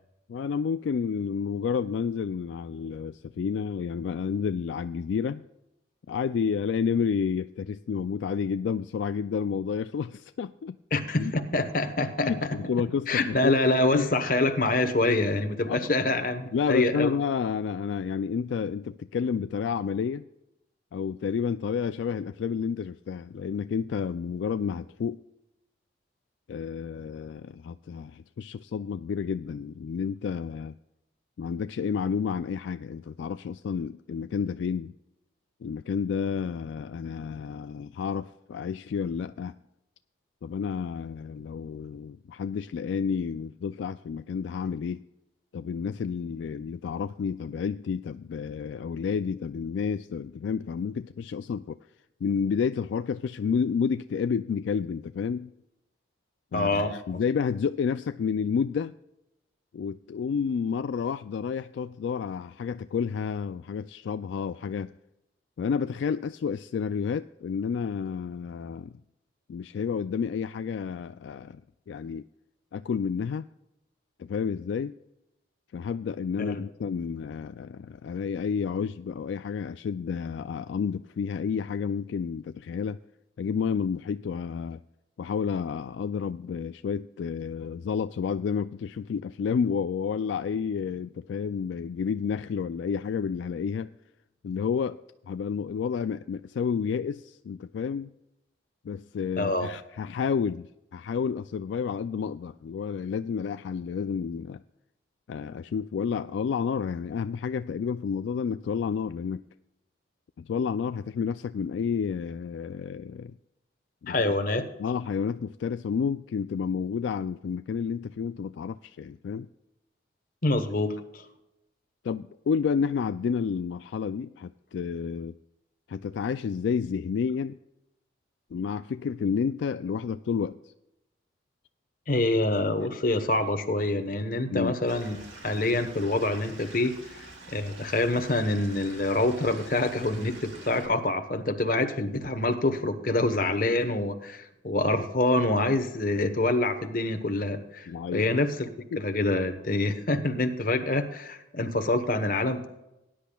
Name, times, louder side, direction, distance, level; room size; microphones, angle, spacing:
voice 1, 0.3-5.4 6.1-10.8 11.2-11.3 12.2-14.1 15.7-15.9 16.5-20.3 20.9-25.2 26.5-30.7 31.4-34.9 35.6-39.5 40.4-45.0 45.5-51.8 52.2-55.5 56.5-58.9 59.7-64.9 65.6-68.9 69.5-71.6 71.9-72.3 72.7-73.5 74.2-74.9 75.7-83.0 83.4-84.8 85.2-93.9 94.4-98.1 98.8-104.6 105.3-109.4 110.4-113.4 114.0-114.4 114.8-119.5 122.0-125.3 125.9-127.6 128.5-130.7 134.5-134.7 147.9-148.3 148.9-149.0, left 6 dB, 75° left, 0.3 m, -30 dB
voice 2, 10.9-12.3 13.1-17.1 56.5-57.2 76.4-76.6 99.4-99.7 114.1-114.6 120.4-121.2 132.1-135.2 135.4-148.7 149.0-152.7, left 2 dB, 50° left, 1.1 m, -26 dB
Stream / Liquid, 134.9-140.9, right 2 dB, 90° right, 2.7 m, -46 dB
18.5 x 10.5 x 2.3 m
head